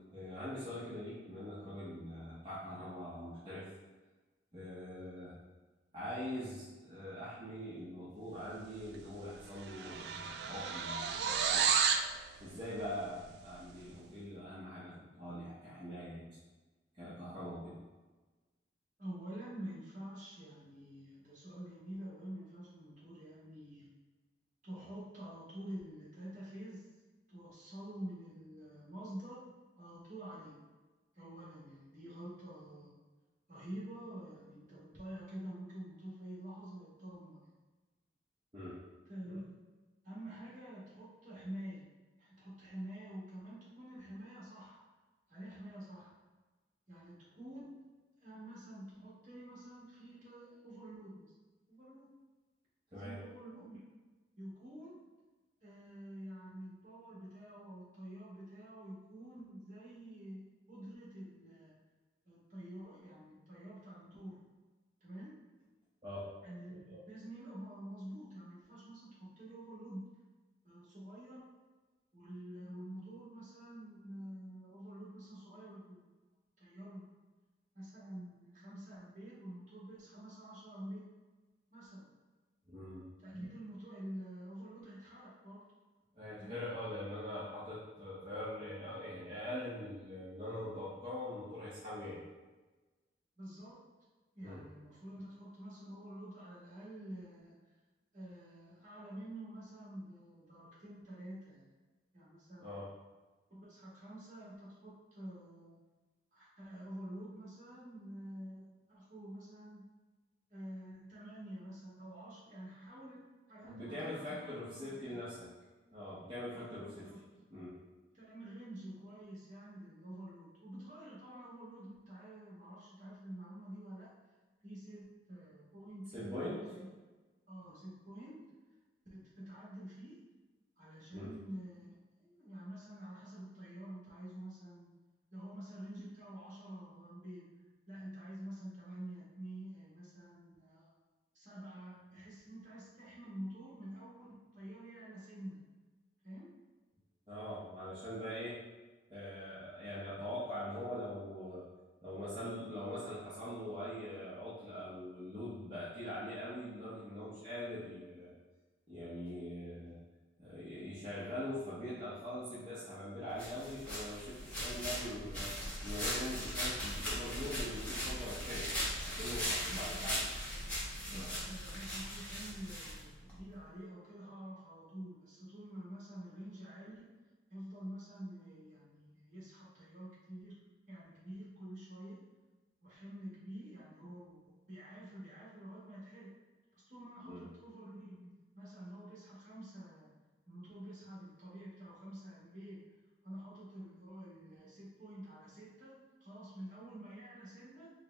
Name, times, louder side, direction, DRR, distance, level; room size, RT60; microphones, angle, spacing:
voice 1, 0.1-3.6 4.5-5.3 5.9-11.7 12.4-16.4 17.0-17.8 38.5-38.8 52.9-53.2 66.0-66.3 82.7-83.1 86.1-92.2 94.4-94.6 102.6-102.9 113.6-115.5 115.9-116.8 117.5-117.7 126.1-126.6 131.1-131.3 147.3-148.6 149.1-151.6 152.0-158.3 158.9-160.0 160.4-165.5 165.8-168.7 169.0-170.2 171.1-171.3 187.2-187.4, left 1 dB, 25° right, -12 dB, 0.9 m, -43 dB
sound 1, 8.9-9.2 9.4-12.1, right 7 dB, 65° right, 0.3 m, -32 dB
voice 2, 19.0-23.9 24.6-26.9 27.3-29.5 29.8-30.6 31.1-32.9 33.5-37.4 39.0-39.5 40.0-41.8 42.2-44.8 45.3-46.1 46.9-47.7 48.2-51.3 51.7-52.1 52.9-53.8 54.4-55.0 55.6-61.7 62.2-64.4 65.0-65.4 66.4-70.1 70.6-71.5 72.1-76.0 76.6-77.1 77.7-81.1 81.7-82.0 83.2-85.6 86.4-86.6 87.4-87.5 93.4-93.8 94.3-97.5 98.1-101.7 102.1-102.7 103.5-105.7 106.3-109.8 110.5-115.3 116.5-117.5 118.1-124.1 124.6-126.9 127.5-128.4 129.1-130.2 130.8-131.9 132.2-134.9 135.3-140.9 141.3-144.3 144.5-145.7 146.2-146.5 169.7-170.3 171.1-177.1 177.5-180.6 180.9-182.3 182.8-186.3 186.7-190.1 190.5-192.8 193.2-197.9, right 1 dB, 45° right, -7 dB, 1.4 m, -48 dB
sound 2, 163.4-173.4, equal, 10° left, 1.0 m, -39 dB
4.6 x 2.2 x 3.4 m, 1.2 s
head